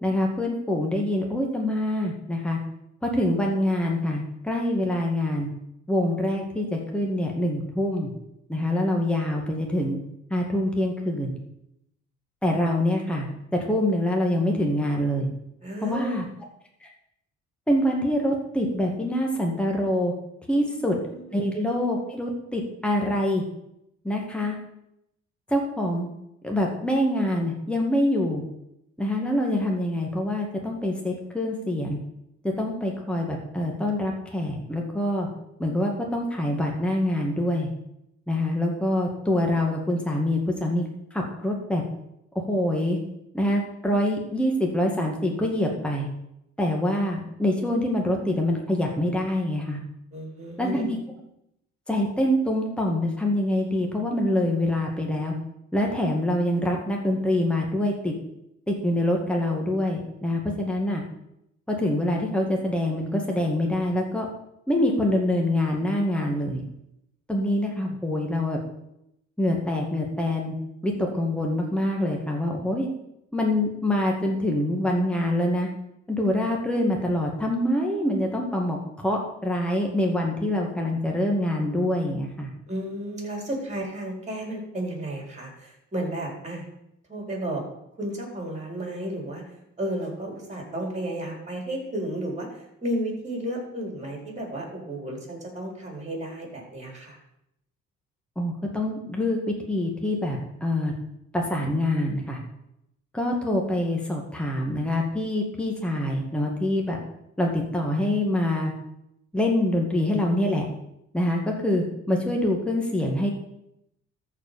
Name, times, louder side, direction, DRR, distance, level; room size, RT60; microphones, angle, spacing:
voice 1, 0.0-2.6 3.0-5.5 5.9-8.1 8.5-10.0 10.3-11.4 12.4-13.3 13.6-15.3 15.8-16.3 16.8-16.9 17.7-20.1 20.5-21.0 21.3-23.4 24.0-24.6 25.5-26.1 26.4-28.4 29.0-32.0 32.4-35.3 35.6-37.7 38.3-40.8 41.1-41.8 42.5-43.0 43.3-46.1 46.6-49.8 50.6-51.0 51.9-55.3 55.7-58.1 58.7-61.0 61.7-64.3 64.7-66.6 67.3-68.6 69.4-70.6 70.8-72.9 73.3-75.7 76.1-82.5 98.4-100.9 101.3-102.4 103.1-107.0 107.4-108.7 109.3-110.7 111.1-113.3, left 1 dB, 5° left, 0 dB, 2.0 m, -25 dB
voice 2, 15.6-16.2 20.8-21.4 50.1-51.0 82.7-86.6 87.1-87.6 88.0-89.4 89.8-97.2, right 1 dB, 25° right, 0 dB, 4.3 m, -33 dB
13.5 x 4.9 x 6.9 m, 0.82 s
cardioid pair, 90°, 30 cm